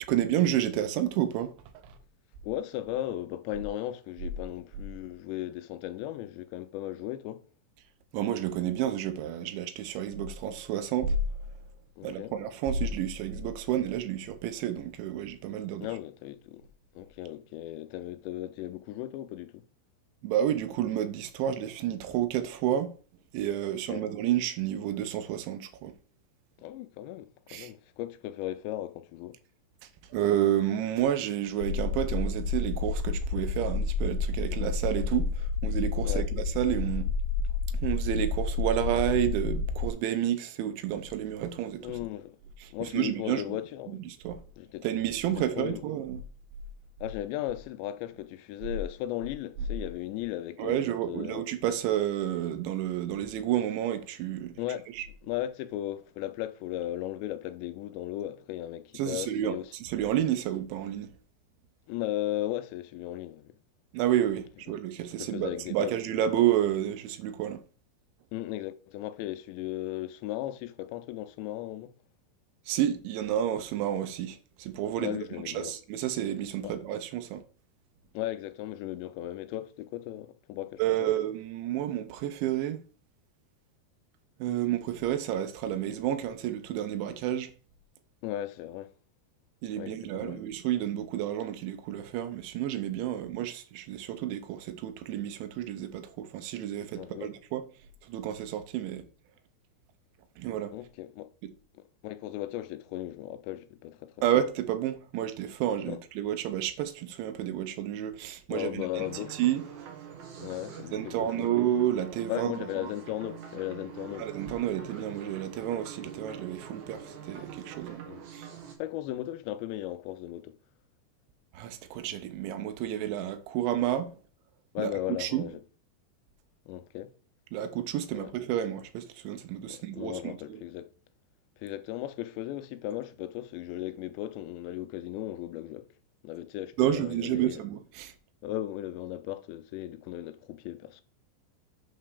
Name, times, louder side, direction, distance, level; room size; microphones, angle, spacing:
voice 1, 0.1-1.5 1.8-2.0 8.1-11.1 12.0-15.9 20.2-22.9 23.3-25.9 27.5-27.7 30.1-37.1 37.7-41.9 42.6-43.4 43.9-44.4 44.8-46.2 50.6-54.6 55.0-55.1 58.9-61.1 63.9-67.6 72.7-77.4 80.8-82.8 84.4-87.5 89.6-97.6 98.1-99.0 100.4-100.7 104.2-109.1 109.4-109.6 110.9-112.9 114.2-118.0 118.3-118.5 121.5-124.2 124.8-124.9 125.2-125.4 127.5-130.6 136.8-138.1, right 11 dB, 85° right, 3.3 m, -30 dB
voice 2, 2.4-7.4 12.0-12.3 15.8-16.7 17.0-19.6 23.9-24.1 26.6-29.4 36.0-36.3 41.8-42.4 42.7-44.0 44.6-44.9 45.4-45.8 47.0-51.4 54.6-54.9 55.2-59.7 61.9-63.6 65.2-65.9 68.3-71.9 75.0-75.8 76.6-76.8 78.1-81.1 88.2-88.9 89.8-90.4 96.9-97.3 100.7-101.3 102.0-104.2 105.9-106.0 108.5-109.4 110.4-111.5 112.3-114.3 118.1-118.2 118.8-120.6 124.7-125.5 126.7-127.1 128.1-128.3 129.7-130.9 131.6-135.9 136.2-137.6 138.4-141.0, left 14 dB, 80° left, 2.8 m, -36 dB
sound 1, 31.6-39.9, left 4 dB, 50° left, 1.9 m, -30 dB
sound 2, 108.9-118.8, right 8 dB, 55° right, 2.3 m, -44 dB
8.1 x 4.3 x 6.8 m
omnidirectional pair, 5.2 m